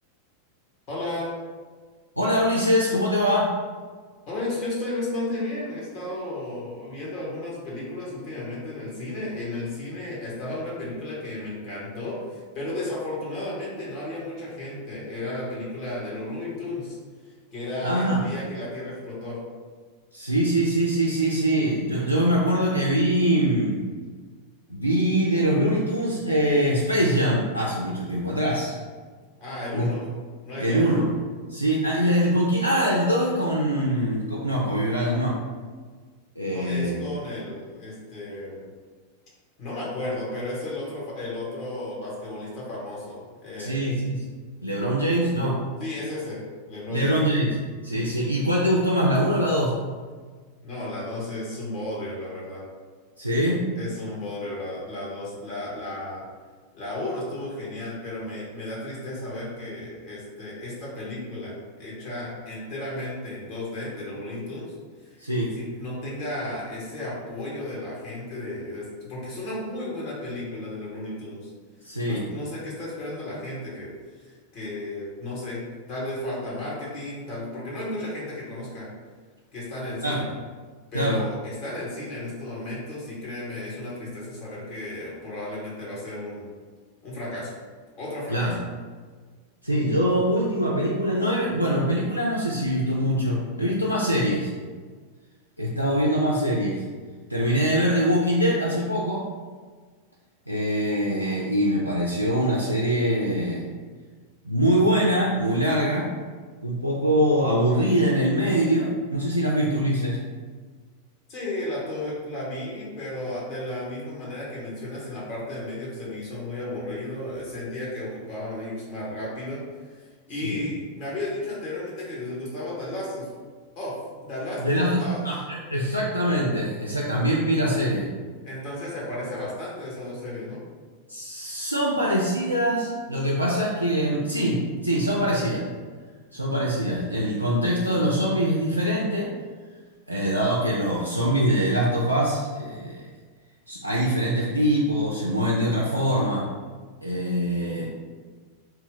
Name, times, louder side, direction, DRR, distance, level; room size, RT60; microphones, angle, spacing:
voice 1, 0.9-1.3 4.3-17.0 17.5-19.4 29.4-30.0 30.4-30.8 36.5-38.7 39.6-43.9 45.8-46.4 46.7-47.2 50.6-52.6 53.8-56.2 56.7-65.1 65.5-71.5 72.0-73.9 74.2-75.6 75.9-78.9 79.5-80.2 80.9-86.5 87.0-87.5 88.0-88.6 111.3-119.6 119.9-120.0 120.3-123.3 123.8-125.2 128.4-130.6, left 1 dB, 40° left, -5 dB, 1.2 m, -33 dB
voice 2, 2.2-3.5 17.8-18.2 20.1-23.8 24.7-28.8 29.7-29.9 30.6-31.1 31.5-35.4 36.4-37.1 43.6-44.2 44.6-45.6 46.9-47.6 47.8-49.7 53.2-53.7 65.2-65.5 71.8-72.2 80.0-80.2 80.9-81.2 88.3-88.6 89.6-94.5 95.6-96.8 97.3-99.2 100.5-103.6 104.4-106.1 106.6-110.2 120.4-120.6 124.6-128.1 131.1-135.6 136.3-139.3 140.1-143.0 143.7-146.4 147.0-147.9, equal, 90° right, -4 dB, 0.3 m, -23 dB
2.7 x 2.1 x 3.7 m, 1.5 s
figure-of-eight pair, 90°, 0 cm